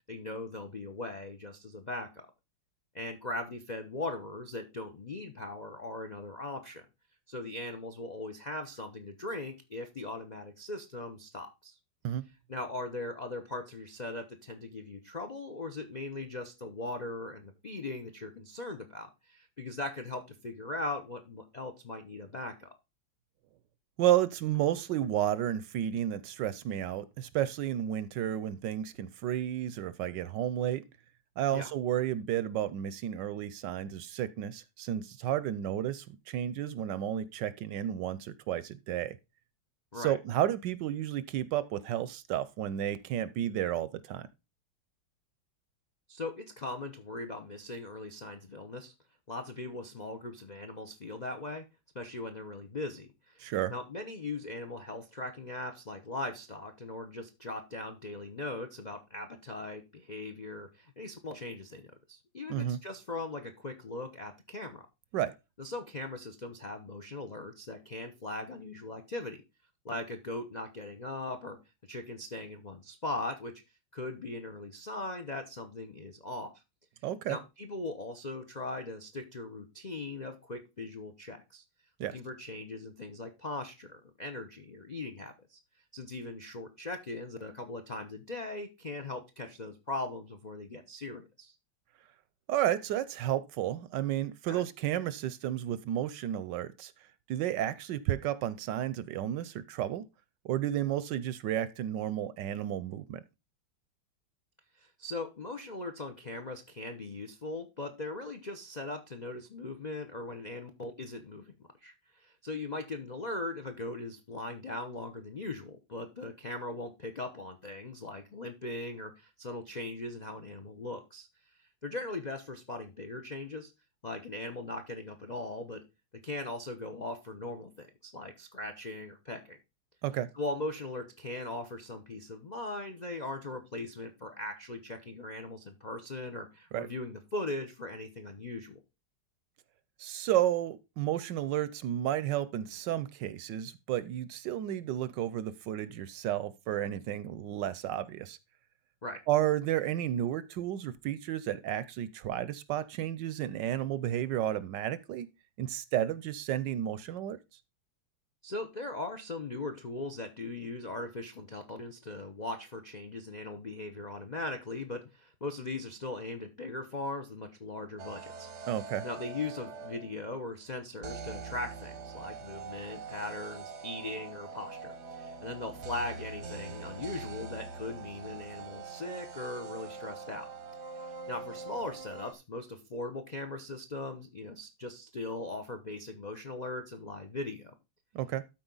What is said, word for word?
They know there'll be a way just as a backup. And gravity-fed waterers that don't need power are another option. So the animals will always have something to drink if the automatic system stops. Mm-hmm. Now, are there other parts of your setup that tend to give you trouble, or is it mainly just the water and the feeding that you're concerned about? Because that could help to figure out what else might need a backup. Well, it's mostly water and feeding that stress me out, especially in winter when things can freeze or if I get home late. I Yeah. also worry a bit about missing early signs of sickness since it's hard to notice changes when I'm only checking in once or twice a day. So, Right. how do people usually keep up with health stuff when they can't be there all the time? So it's common to worry about missing early signs of illness. Lots of people with small groups of animals feel that way, especially when they're really busy. Sure. Now, many use animal health tracking apps like Livestock in order to just jot down daily notes about appetite, behavior, any small changes they notice, even if it's Hmm. just from like a quick look at the camera. Right. Now, some camera systems have motion alerts that can flag unusual activity, like a goat not getting up or a chicken staying in one spot, which could be an early sign that something is off. Okay. Now, people will also try to stick to a routine of quick visual checks, looking Yes. for changes in things like posture, energy, or eating habits, since even short check ins a couple of times a day can help to catch those problems before they get serious. All right, so that's helpful. I mean, for Okay. those camera systems with motion alerts, do they actually pick up on signs of illness or trouble, or do they mostly just react to normal animal movement? So, motion alerts on cameras can be useful, but they're really just set up to notice movement or when an animal isn't moving much. So, you might get an alert if a goat is lying down longer than usual, but the camera won't pick up on things like limping or subtle changes in how an animal looks. They're generally best for spotting bigger changes, like an animal not getting up at all, but they can also go off for normal things like scratching or pecking. Okay. While emotion alerts can offer some peace of mind, they aren't a replacement for actually checking your animals in person or Right. reviewing the footage for anything unusual. So, motion alerts might help in some cases, but you'd still need to look over the footage yourself for anything less obvious. Right. Are there any newer tools or features that actually try to spot changes in animal behavior automatically instead of just sending motion alerts? So there are some newer tools that do use artificial intelligence to watch for changes in animal behavior automatically, but most of these are still aimed at bigger farms with much larger budgets. Okay. Now, they use a video or sensors to track things like movement, patterns, eating, or posture. And then they'll flag anything unusual that could mean that an animal is sick or really stressed out. Now, for smaller setups, most affordable camera systems, you know, s- just still offer basic motion alerts and live video. Okay.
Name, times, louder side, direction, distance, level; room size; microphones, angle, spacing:
voice 1, 0.1-2.3 2.9-6.8 7.3-11.8 12.5-22.7 31.5-31.7 39.9-40.1 46.1-48.9 49.3-51.6 51.9-64.8 65.6-69.4 69.8-71.6 71.8-73.5 73.9-76.5 77.3-81.6 82.1-85.6 85.9-91.5 94.5-94.6 104.8-111.5 111.8-121.3 121.8-123.7 124.0-125.8 126.2-129.6 130.3-138.8 149.0-149.2 158.4-168.7 169.0-180.5 180.9-187.7, left 2 dB, 60° left, 0.4 m, -39 dB
voice 2, 24.0-30.8 31.4-39.2 39.9-44.3 53.4-53.7 62.5-62.8 65.1-65.3 77.0-77.4 82.0-82.1 92.5-96.9 97.3-100.0 100.4-103.2 130.0-130.3 136.7-136.9 140.0-148.4 149.3-155.3 155.6-157.4 168.7-169.1 188.1-188.4, right 11 dB, 70° right, 1.1 m, -32 dB
sound 1, 168.0-170.3 171.0-182.3, right 4 dB, 50° right, 0.8 m, -43 dB
13.0 x 4.5 x 3.9 m
omnidirectional pair, 2.2 m